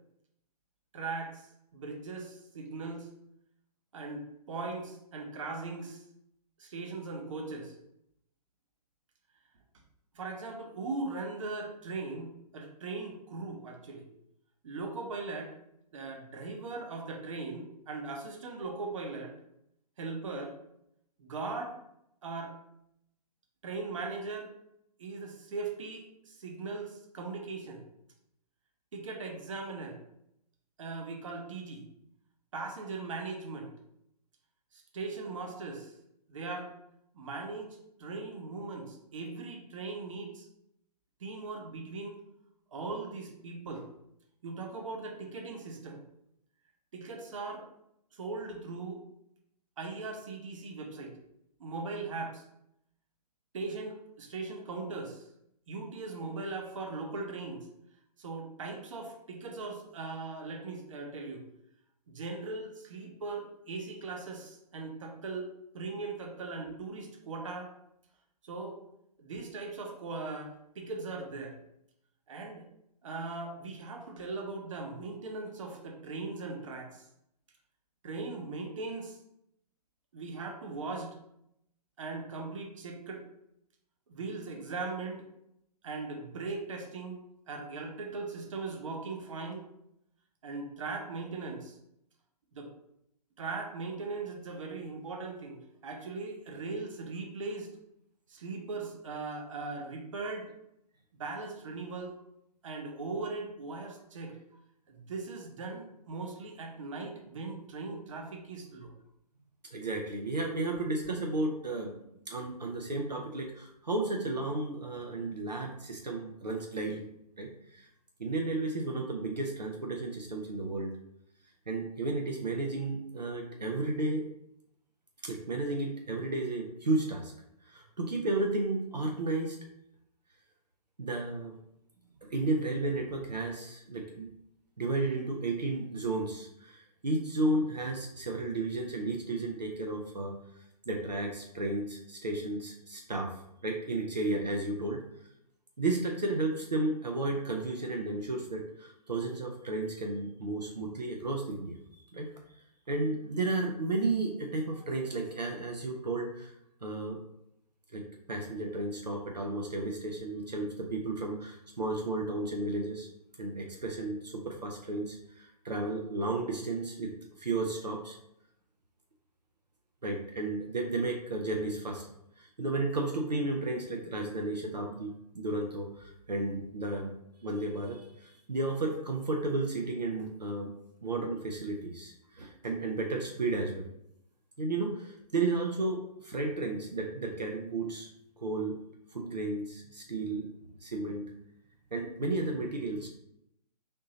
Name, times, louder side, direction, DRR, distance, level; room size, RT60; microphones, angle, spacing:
voice 1, 0.9-3.1 3.9-6.0 6.6-7.8 10.1-14.1 14.6-15.5 15.9-19.3 20.0-20.5 21.2-21.8 22.2-22.5 23.6-24.5 25.0-27.8 28.9-30.0 30.8-31.8 32.5-33.7 34.7-35.9 36.3-36.7 37.1-40.5 41.2-42.2 42.7-43.9 44.4-46.1 46.9-47.7 48.1-49.0 49.8-51.1 51.6-52.4 53.5-55.2 55.7-57.7 58.2-61.4 62.1-67.7 68.4-68.8 69.2-71.6 72.3-72.6 73.0-77.0 78.0-79.2 80.1-81.1 82.0-83.2 84.1-85.2 85.8-87.2 87.5-89.6 90.4-91.8 92.5-92.7 93.4-97.7 98.3-100.5 101.2-102.1 102.6-104.4 104.9-108.9, right 3 dB, 50° right, 2 dB, 0.8 m, -39 dB
voice 2, 109.7-112.0 112.3-117.0 117.4-117.9 118.2-120.9 121.7-124.2 125.2-127.3 127.7-129.6 131.0-131.5 132.2-134.3 134.8-140.3 140.9-143.3 143.6-145.0 145.8-151.8 152.1-152.3 152.9-156.5 156.8-157.2 157.9-158.0 158.3-163.1 163.4-167.1 167.4-168.2 170.0-172.1 172.4-177.1 177.4-180.7 181.0-183.9 184.6-188.1 188.4-188.8 189.1-190.5 190.8-191.3 191.9-193.1, right 2 dB, 80° right, 1 dB, 0.6 m, -33 dB
3.6 x 2.7 x 4.0 m, 0.80 s
figure-of-eight pair, 125°, 21 cm